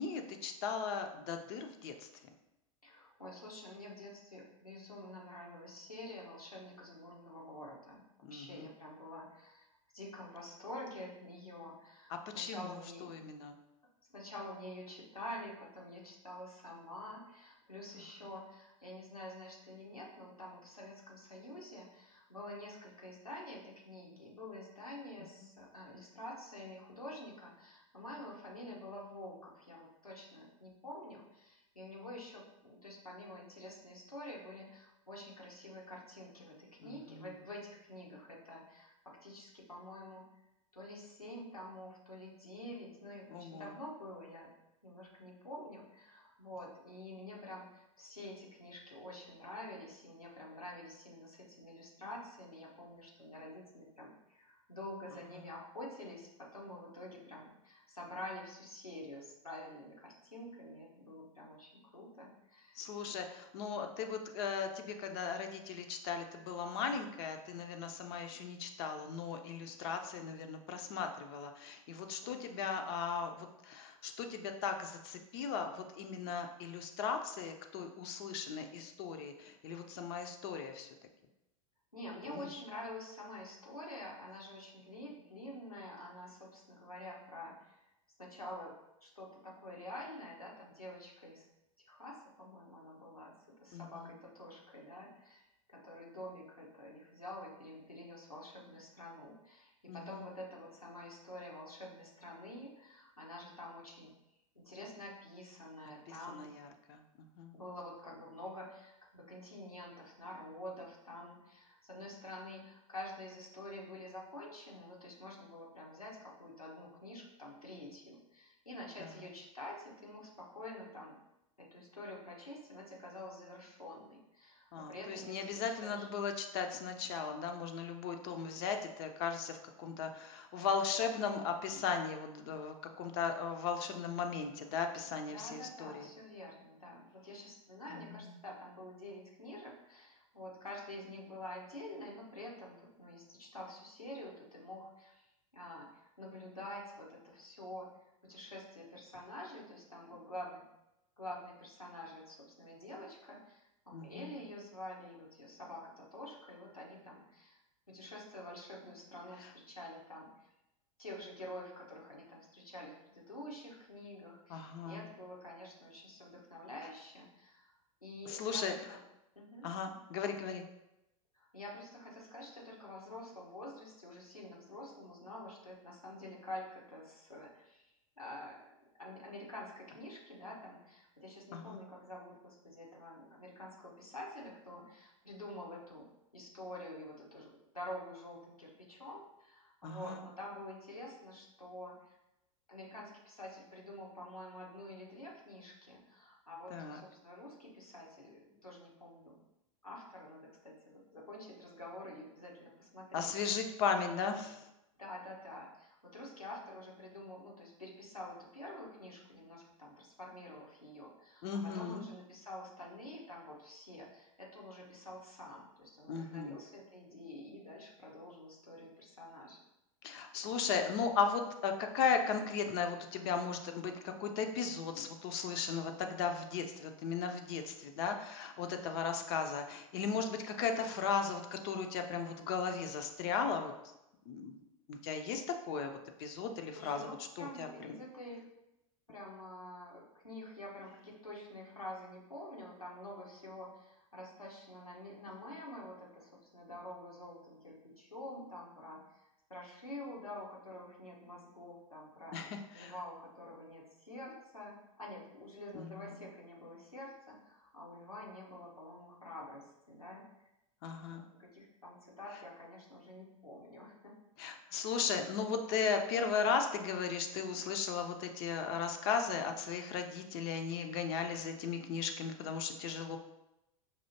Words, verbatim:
ты читала до дыр в детстве? Ой, слушай, мне в детстве безумно нравилась серия "Волшебник изумрудного города". Вообще, Мгм. я прям была в диком восторге от неё. А Сначала почему? мне Что именно? сначала мне её читали, потом я читала сама. Плюс ещё, я не знаю, знаешь ты или нет, но там вот в Советском Союзе было несколько изданий этой книги. И было издание Мгм. с, э, иллюстрациями художника. По-моему, его фамилия была Волков, я вот точно не помню. И у него ещё, м, то есть помимо интересной истории были очень красивые картинки в этой книге, в Мгм. эт в этих книгах. Это фактически, по-моему, то ли семь томов, то ли девять. Ну, их очень Ого. давно было, я немножко не помню. Вот, и мне прям все эти книжки очень нравились, и мне прям нравились именно с этими иллюстрациями. Я помню, что у меня родители прям долго за Ага. ними охотились. Потом мы в итоге прям собрали всю серию с правильными картинками. Это было прям очень круто. Слушай, ну ты вот, э, тебе когда родители читали, ты была маленькая, ты, наверно, сама ещё не читала, но иллюстрации, наверно, просматривала. И вот что Мгм. тебя, а, вот что тебя так зацепило, вот именно иллюстрации к той услышанной истории или вот сама история всё-таки? Не, мне очень Помнишь? нравилась сама история. Она же очень дли длинная. Она, собственно говоря, про сначала что-то такое реальное, да, там девочка из Техаса, по-моему, она была, с этой Мгм. собакой Тотошкой, да, который домик это их взял и пере перенёс в волшебную страну. И потом Мгм. вот эта вот сама история волшебной страны, она же там очень интересно описанная. Описано Там ярко. Мгм. было вот как бы много как бы континентов, народов. Там, с одной стороны, каждая из историй были закончены. Ну, то есть можно было прям взять какую-то одну книжку, там третью, и начать её Да. читать, и ты мог спокойно там эту историю прочесть, она те казалась завершённой. Но А, при то этом, есть не если ты обязательно надо читаешь было читать сначала, да? Можно любой том взять, и ты окажешься в каком-то волшебном описании, вот д в каком-то, а, волшебном моменте, да, описания всей Да-да-да, истории. всё верно, да. Вот я щас вспоминаю, мне кажется, М. да, там было девять книжек. Вот, каждая из них была отдельной, но при этом вот, ну, если ты читал всю серию, то ты мог, а, наблюдать вот это всё путешествие персонажей. То есть там был главный главные персонажи- это, собственно, девочка, по-моему, Мгм. Элли её звали, и вот её собака Тотошка. И вот они там, путешествуя в волшебную страну, встречали там тех же героев, которых они там встречали в предыдущих книгах. И Ага. это было, конечно, очень всё вдохновляюще. И я Слушай только Мгм. Ага, говори говори. Я просто хотела сказать, что я только во взрослом возрасте, уже сильно взрослом, узнала, что это на самом деле калька-то с, а, аме американской книжки, да, там. Вот я щас не Ага. помню, как зовут, господи, этого американского писателя, кто придумал эту историю и вот эту ж "Дорогу с желтым кирпичом". Вот, Ага. но там было интересно, что американский писатель придумал, по-моему, одну или две книжки, а вот, Так. собственно, русский писатель, тоже не помню автора, надо, кстати, вот закончить разговор и обязательно посмотреть. Освежить память, да? Да-да-да. Вот русский автор уже придумал, ну, то есть переписал эту первую книжку, немножко там трансформировав её, а потом он Мгм. уже написал остальные, там вот все. Это он уже писал сам. То есть он Мгм. вдохновился этой идеей и дальше продолжил историю персонажей. Слушай, ну, а вот, а какая конкретная вот у тебя может быть какой-то эпизод с вот услышанного тогда в детстве, вот именно в детстве, да, вот этого рассказа? Или, может быть, какая-то фраза, вот которая у тя прям вот в голове застряла, вот, м, у тя есть такое, вот эпизод или Слушай, фраза, вот ну, что у прям тя прям из этой прям, а, книг я прям какие-то точные фразы не помню. Там много всего растащено на ме на мемы. Вот это, собственно, "Дорога с золотым кирпичом", там про страшилу, да, у которых нет мозгов, там про льва, у которого нет сердца. А нет, у железного Мгм. дровосека не было сердца, а у льва не было, по-моему, храбрости, да. Ага. Вот, ну, каких-то там цитат я, конечно, уже не помню. Слушай, ну вот, э, первый раз, ты говоришь, ты услышала вот эти, а, рассказы от своих родителей, они гонялись за этими книжками, потому что тяжело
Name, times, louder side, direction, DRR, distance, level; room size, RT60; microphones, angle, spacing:
voice 1, 0.0-1.9 8.3-8.6 12.4-12.6 13.1-13.5 43.3-43.6 62.8-79.3 79.6-80.9 82.4-82.5 93.7-93.8 99.9-100.0 106.9-107.0 107.4-107.5 124.7-136.0 138.1-138.3 153.9-154.3 164.5-165.0 168.3-168.7 169.6-170.6 181.5-181.8 189.8-190.2 196.7-197.0 203.1-204.5 211.4-212.1 216.1-216.5 220.0-233.7 234.3-234.5 234.9-235.9 236.2-237.0 237.4-237.7 252.3-252.5 252.8-252.9 255.8-255.9 260.8-261.2 264.4-273.2, left 6 dB, 45° left, 6 dB, 0.5 m, -36 dB
voice 2, 2.8-8.0 8.3-9.7 9.9-13.1 14.1-40.3 40.7-44.5 44.8-62.8 72.2-72.7 81.9-87.9 88.2-88.7 89.0-91.5 91.9-93.3 93.6-95.4 95.7-104.1 104.5-106.5 107.5-121.2 121.6-126.1 135.3-145.3 145.5-147.9 148.2-150.6 151.2-157.6 157.9-160.5 161.0-167.7 168.0-169.0 169.4-169.7 171.3-178.7 179.0-192.2 192.7-199.4 199.8-203.6 204.9-219.6 236.7-238.4 239.1-249.2 249.5-260.3 260.9-264.1, left 1 dB, 90° left, -3 dB, 1.0 m, -48 dB
5.3 x 2.7 x 2.7 m, 0.88 s
figure-of-eight pair, 90°, 18 cm